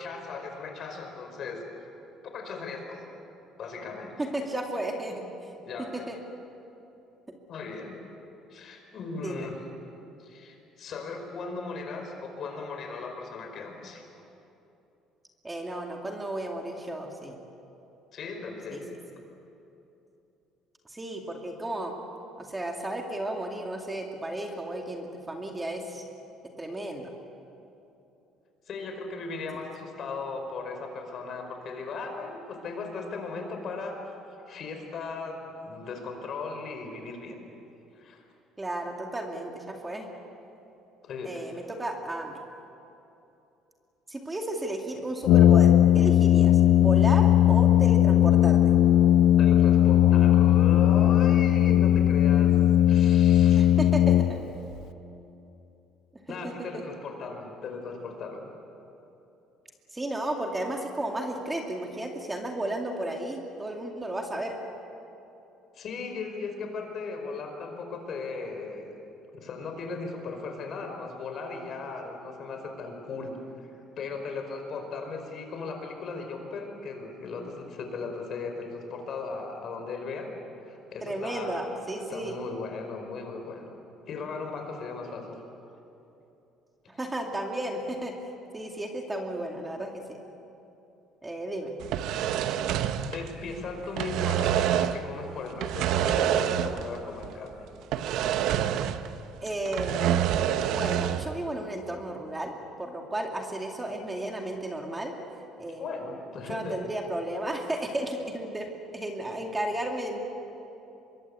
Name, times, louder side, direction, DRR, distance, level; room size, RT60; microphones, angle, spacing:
voice 1, 0.0-1.6 2.3-3.1 3.6-4.2 5.7-6.1 7.5-8.0 8.5-9.5 10.2-14.0 18.1-18.9 28.7-34.0 34.5-37.4 37.9-38.2 41.0-41.5 49.4-52.5 52.9-53.7 56.3-58.5 65.7-68.9 69.3-73.4 74.0-80.3 80.6-81.7 82.1-83.6 84.1-85.3 93.0-97.5 105.8-106.8, left 4 dB, 50° left, 4 dB, 5.1 m, -37 dB
voice 2, 4.2-5.2 5.8-6.2 7.3-7.4 9.2-9.5 15.4-17.4 18.7-18.8 20.9-22.0 22.4-26.0 26.6-27.1 38.6-40.1 41.2-42.4 44.1-48.7 53.6-54.4 56.1-56.4 59.9-64.6 81.0-82.4 86.9-88.1 88.5-90.2 91.2-91.7 99.4-100.2 100.7-102.5 102.8-105.1 105.6-105.9 106.5-108.7 108.9-110.2, right 1 dB, 15° right, 2 dB, 2.3 m, -33 dB
Brass instrument, 45.3-54.7, left 12 dB, 70° left, 0.9 m, -18 dB
sound 1, 91.8-93.6 93.8-95.1 95.6-97.0 97.2-97.3 97.9-99.2 99.5-101.3, right 10 dB, 70° right, 1.0 m, -27 dB
25.0 x 22.5 x 8.5 m, 2.9 s
cardioid pair, 130°, 0 cm